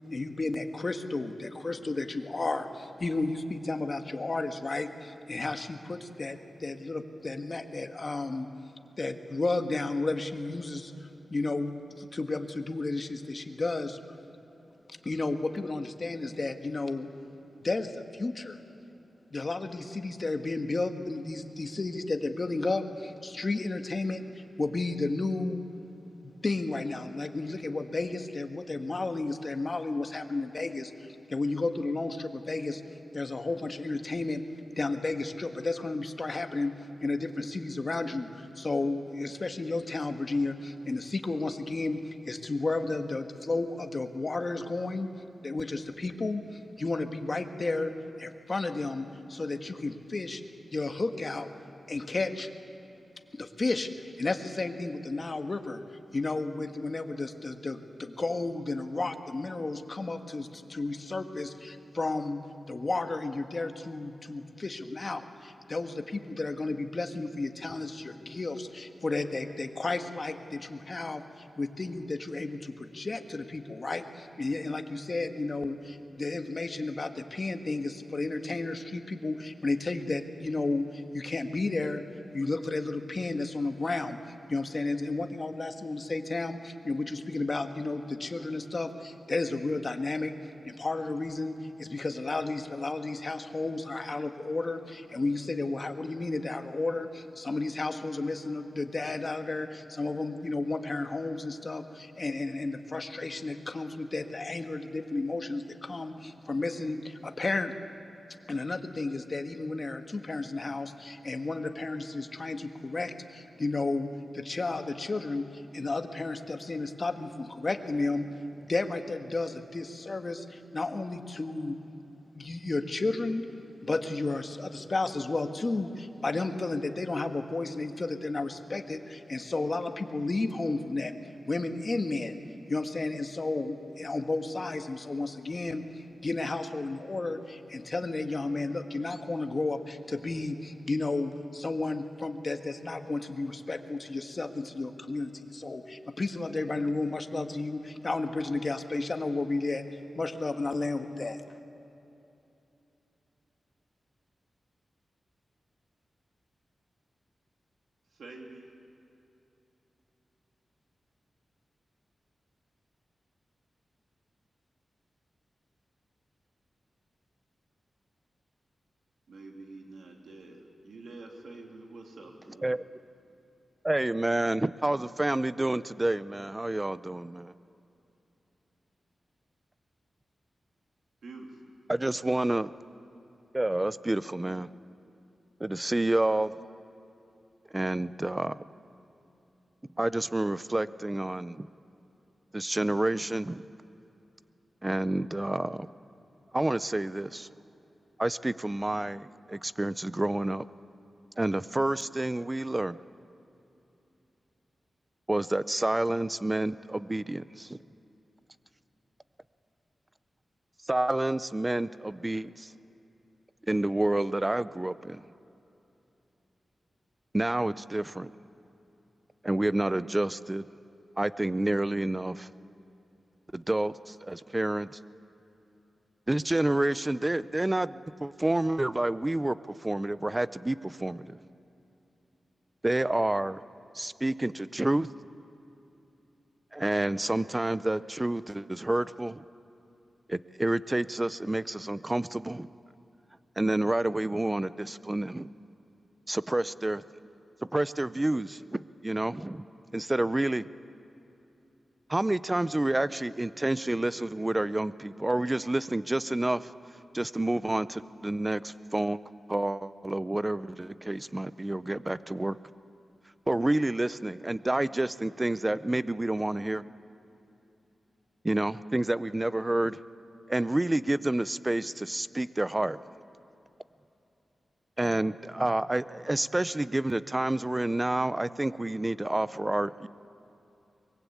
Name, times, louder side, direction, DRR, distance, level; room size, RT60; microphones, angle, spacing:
voice 1, 0.1-8.5 9.0-11.7 12.0-14.0 15.0-17.1 17.6-18.6 19.3-25.6 26.2-32.8 33.1-34.4 34.8-45.1 45.4-47.9 48.2-50.4 50.7-51.5 51.9-52.5 53.3-55.8 56.1-62.4 62.7-82.0 82.3-90.3 90.7-107.7 108.5-118.3 118.6-121.8 122.3-123.5 123.8-131.2 131.5-132.4 132.7-149.8 150.1-151.4, left 3 dB, 40° left, 6 dB, 1.5 m, -32 dB
voice 2, 158.1-158.7 169.3-172.7 181.2-181.6, right 3 dB, 85° right, 1 dB, 3.2 m, -47 dB
voice 3, 173.8-177.5 181.9-182.7 183.5-184.7 185.6-186.5 187.7-188.6 190.0-191.7 192.5-193.6 194.8-195.9 196.5-197.5 198.2-200.6 201.4-203.0 205.3-207.8 210.9-212.7 213.7-215.2 217.3-218.3 219.4-220.7 221.2-222.5 223.5-225.0 226.3-229.6 229.8-231.4 232.8-233.6 233.9-235.1 236.7-239.4 240.3-242.7 243.6-245.5 246.3-247.0 247.7-249.6 249.9-250.7 252.1-256.7 257.1-259.2 259.5-262.6 263.5-266.8 268.4-270.0 270.5-273.0 275.0-280.1, right 1 dB, 20° right, 16 dB, 0.6 m, -29 dB
23.5 x 21.5 x 8.5 m, 2.9 s
wide cardioid pair, 100°, 0 cm